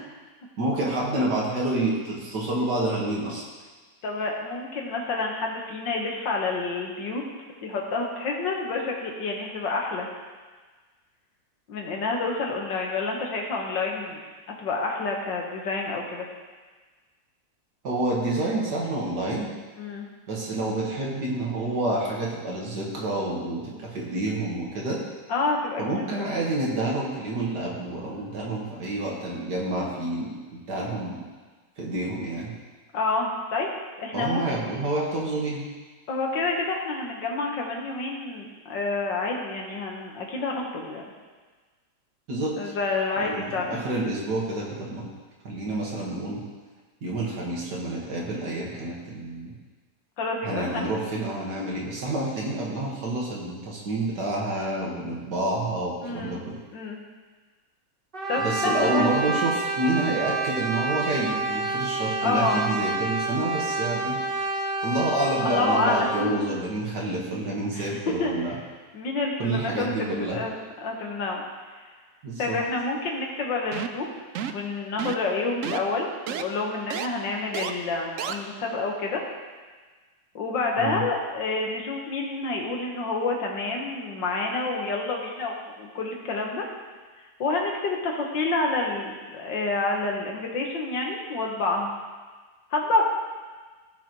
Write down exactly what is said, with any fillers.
ممكن حتى نبعتها له ي- توصل له بعد هالوين اصلا. طب ممكن مثلا حد فينا يلف على البيوت يحطها، بحيث انها تبقى شكل يعني تبقى احلى من انها توصل اونلاين، ولا انت شايفها اونلاين هتبقى احلى كديزاين او كده؟ هو الديزاين سهل اونلاين، امم. بس لو بتحبي ان هو حاجة تبقى للذكرى وتبقى في ايديهم وكده، اه تبقى فممكن كيوت. عادي نديها لهم في اليوم اللي قبله او نديها لهم في اي وقت نتجمع فيه، نديها لهم في ايديهم يعني. اه طيب احنا وهم ممكن. هياخدوها ويحتفظوا بيها. هو كده كده احنا هنتجمع كمان يومين، آه عادي يعني هن... اكيد هنخرج يعني. بالظبط. ده العادي يعني بتاعنا. اخر الاسبوع كده كده بنخرج. خلينا مثلا نقول يوم الخميس لما نتقابل ايا كانت ال... خلاص يبقى هن- احنا. هنروح فين او هنعمل ايه، بس احنا محتاجين قبلها نخلص التصميم بتاعها ونطبعها والكلام ده امم. كله. امم. طب بس الأول برضه أشوف مين هيأكد إن هو جاي. المفروض الشباب كلها تيجي اه زي كل سنة، بس يعني الله أعلم بقى الله مين بقى اعلم. اتجوز ولا مين خلف ولا مين سافر ولا مين كل الحاجات النشاط دي اللي كلها. هت- هتمنعه؟ طيب احنا بالظبط. ممكن نكتب على الجروب وناخد رأيهم الأول، نقول لهم إن احنا هنعمل ال- المسابقة وكده، وبعدها مم. آه، نشوف مين هيقول إن هو تمام معانا ويلا بينا وكل الكلام ده، وهنكتب التفاصيل على ال آه، على الانفيتيشن يعني، واطبعها. هطبع.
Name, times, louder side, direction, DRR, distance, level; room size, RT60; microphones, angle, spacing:
voice 1, 0.6-3.5 17.8-19.5 20.3-25.0 25.8-31.2 31.8-32.5 34.1-35.7 42.3-42.6 43.2-45.0 45.4-46.4 47.0-49.5 50.4-56.6 58.4-64.2 64.8-68.6 69.4-70.4 72.2-72.6 80.8-81.0, right 2 dB, 65° right, -3 dB, 2.3 m, -28 dB
voice 2, 4.0-7.2 7.6-10.1 11.7-14.2 14.6-16.3 19.8-20.1 25.3-25.8 26.2-26.3 32.9-33.7 34.0-34.4 36.1-41.1 42.6-43.7 50.2-50.9 56.0-56.4 56.7-57.0 58.3-59.1 62.2-62.6 65.5-66.6 67.7-68.6 68.9-70.5 70.8-71.4 72.4-74.1 74.5-79.2 80.3-86.6 87.4-91.9 92.7-93.0, left 3 dB, 75° left, 0 dB, 2.1 m, -28 dB
Brass instrument, 58.1-66.3, right 3 dB, 30° right, 1.7 m, -28 dB
sound 1, 73.7-74.0 74.4-74.6 75.0-75.3 75.6-75.8 76.3-76.4 76.9-77.1 77.5-77.7 78.2-78.3, right 9 dB, 90° right, 0.6 m, -31 dB
17.0 x 6.8 x 3.2 m, 1.4 s
omnidirectional pair, 2.0 m